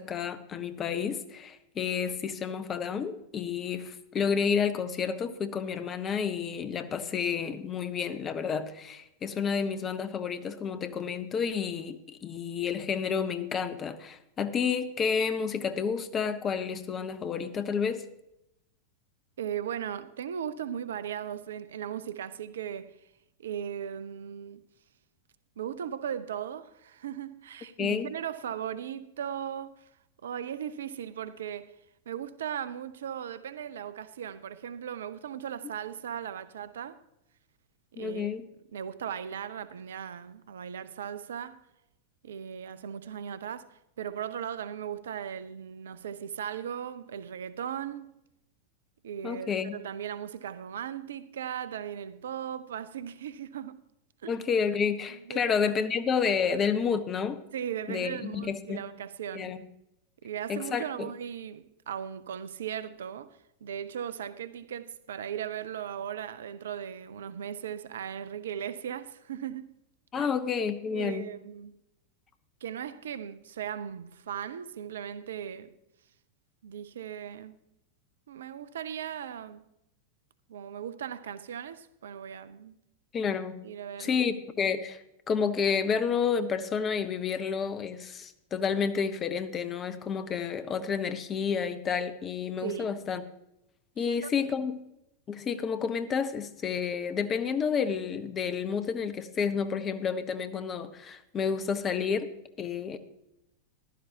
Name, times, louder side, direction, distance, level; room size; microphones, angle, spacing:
voice 1, 0.0-18.0 27.8-28.1 38.0-38.5 49.2-49.8 54.3-57.4 57.9-58.8 59.3-59.6 60.5-61.1 70.1-71.3 83.1-83.6 84.0-93.2 94.0-94.8 95.3-102.3 102.6-103.0, left 6 dB, 25° left, 0.9 m, -30 dB
voice 2, 19.4-23.1 23.4-24.6 25.6-29.9 30.2-31.8 32.1-37.0 37.9-38.3 38.7-41.6 42.2-48.1 49.0-53.8 54.2-54.3 55.1-55.9 57.5-59.6 60.2-69.7 70.2-70.3 70.9-71.7 72.6-75.7 76.6-77.5 78.3-79.6 80.5-82.8 83.6-84.2 92.6-93.0 94.0-94.3, right 9 dB, 65° right, 0.5 m, -38 dB
15.0 x 12.0 x 2.8 m
figure-of-eight pair, 90°, 0 cm